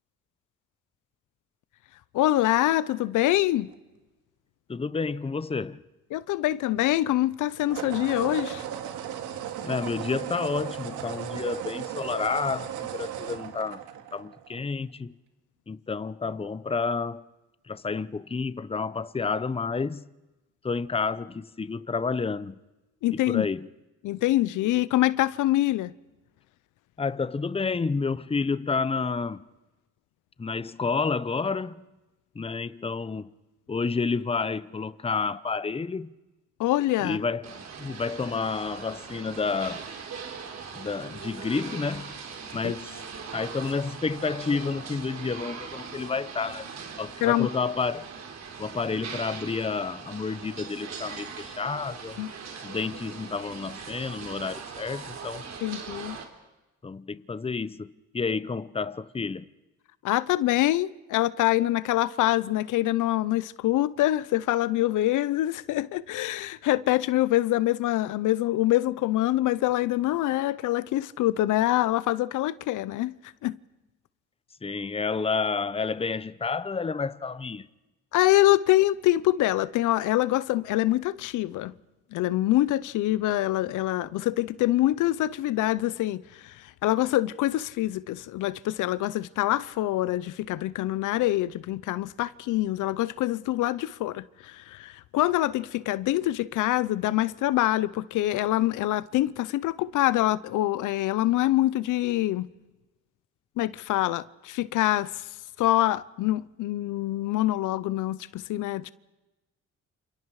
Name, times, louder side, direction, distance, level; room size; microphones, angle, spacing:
voice 1, 2.1-3.7 6.1-8.6 23.0-23.5 24.0-25.9 36.6-37.2 42.6-42.7 47.2-47.5 52.2-52.3 55.6-56.2 60.0-73.2 73.4-73.6 78.1-81.7 82.1-102.5 103.6-108.9, left 15 dB, 85° left, 0.8 m, -25 dB
sound 1, 3.5-3.7 7.6-14.7, right 10 dB, 90° right, 2.2 m, -36 dB
voice 2, 4.7-5.8 9.6-13.8 14.1-15.1 15.7-17.3 17.7-20.1 20.6-22.6 23.1-23.7 27.0-29.4 30.4-31.9 32.3-33.3 33.7-36.1 37.0-39.9 40.7-42.2 42.5-43.0 43.3-46.7 47.0-48.1 48.6-52.2 52.6-55.5 56.8-59.5 74.6-77.7, left 4 dB, 20° left, 0.8 m, -30 dB
sound 2, 37.4-56.2, right 6 dB, 60° right, 3.9 m, -40 dB
28.5 x 28.0 x 4.9 m
cardioid pair, 90°, 30 cm